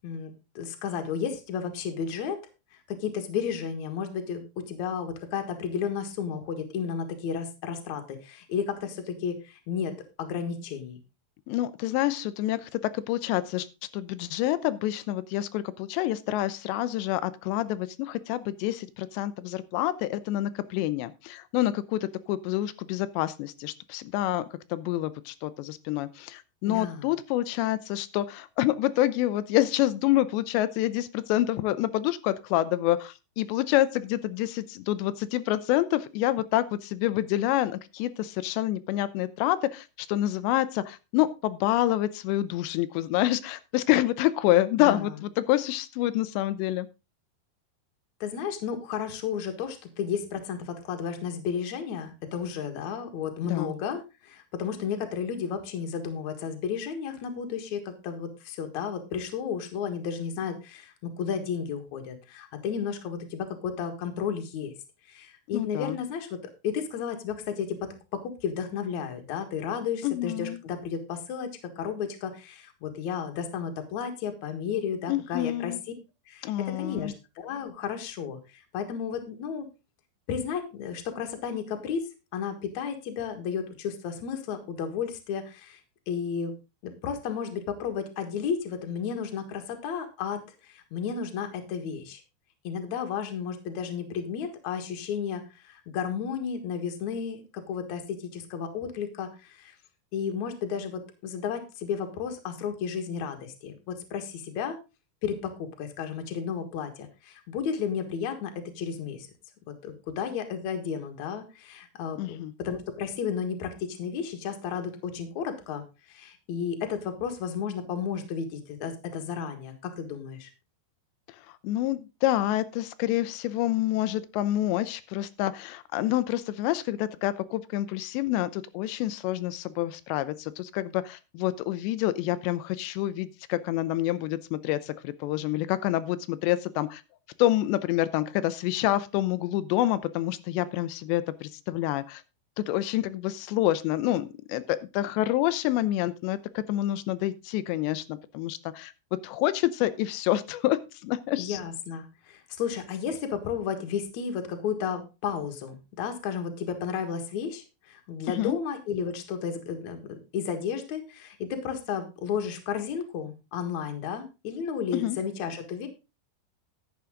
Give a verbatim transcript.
М, т сказать: "О, есть у тебя вообще бюджет, какие-то сбережения? Может быть, э, у тебя вот какая-то определенная сумма уходит именно на такие рас растраты, или как-то все-таки нет ограничений?" Ну, ты знаешь, вот у меня как-то так и получается, ш что бюджет обычно, вот я сколько получаю, я стараюсь сразу же откладывать, ну, хотя бы десять процентов зарплаты- это на накопление. Ну, на какую-то такую подушку безопасности, чтобы всегда как-то было вот что-то за спиной. Но Да. тут получается, что в итоге вот я сейчас думаю, получается, я десять процентов э, на подушку откладываю, и получается где-то десять до двадцати процентов я вот так вот себе выделяю на какие-то совершенно непонятные траты, что называется, ну, побаловать свою душеньку, знаешь. То есть как бы такое. Да, вот Да. вот такое существует на самом деле. Ты знаешь, ну, хорошо уже то, что ты десять процентов откладываешь на сбережения. Это уже, да, вот Да. много. Потому что некоторые люди вообще не задумываются о сбережениях на будущее. Как-то вот все, да, вот пришло, ушло, они даже не знают, ну, куда деньги уходят. А ты немножко, вот у тебя какой-то контроль есть. И, Ну да. наверное, знаешь, вот, и ты сказала, тебя, кстати, эти под- покупки вдохновляют, да, ты радуешься, ты ждешь, Мгм. когда придет посылочка, коробочка, вот я достану это платье, померяю, да, какая я Мгм. красивая. Это, М. конечно, да, хорошо. Поэтому вот, ну, признать, э, что красота не каприз, она питает тебя, дает чувство смысла, удовольствия. И просто, может быть, попробовать отделить, вот мне нужна красота от мне нужна эта вещь. Иногда важен, может быть, даже не предмет, а ощущение гармонии, новизны, какого-то эстетического отклика. И, может быть, даже вот задавать себе вопрос о сроке жизни радости. Вот спроси себя перед покупкой, скажем, очередного платья, будет ли мне приятно это через месяц? Вот э, куда я это одену, да? А, Мгм. Потому что красивые, но непрактичные вещи часто радуют очень коротко, и этот вопрос, возможно, поможет увидеть это, это заранее. Как ты думаешь? Ну да, это, скорее всего, может помочь. Просто, а, но просто, понимаешь, когда такая покупка импульсивная, тут очень сложно с собой справиться. Тут как бы вот увидел, и я прям хочу видеть, как она на мне будет смотреться, к предположим, или как она будет смотреться там в том, например, там какая-то свеча в том углу дома, потому что я прям себе это представляю. Тут очень как бы сложно. Ну, это, это хороший момент, но это к этому нужно дойти, конечно, потому что вот хочется и все тут, знаешь. Ясно. Слушай, а если попробовать ввести вот какую-то паузу, да, скажем, вот тебе понравилась вещь для Мгм. дома или вот что-то из, э, э, из одежды, и ты просто ложишь в корзинку онлайн, да, или, ну, или Мгм. замечаешь эту вещь,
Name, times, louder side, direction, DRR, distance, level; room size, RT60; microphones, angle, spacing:
voice 1, 0.0-2.4 2.9-11.0 26.7-27.1 44.8-45.1 48.2-64.7 65.1-66.4 66.6-75.7 76.3-78.4 78.7-79.7 80.3-85.8 86.1-86.5 86.8-92.2 92.6-99.7 100.1-104.8 105.2-109.3 109.7-115.8 116.1-120.5 151.4-165.9, left 7 dB, 55° left, 5 dB, 2.5 m, -33 dB
voice 2, 11.5-13.7 13.9-46.9 53.5-53.7 65.5-66.0 70.0-70.6 75.1-75.8 76.4-77.1 112.2-112.5 121.6-137.0 137.4-142.2 142.6-148.9 149.2-151.6 158.3-158.6 164.9-165.2, left 14 dB, 90° left, 13 dB, 2.9 m, -27 dB
11.5 x 8.4 x 3.7 m, 0.27 s
omnidirectional pair, 4.9 m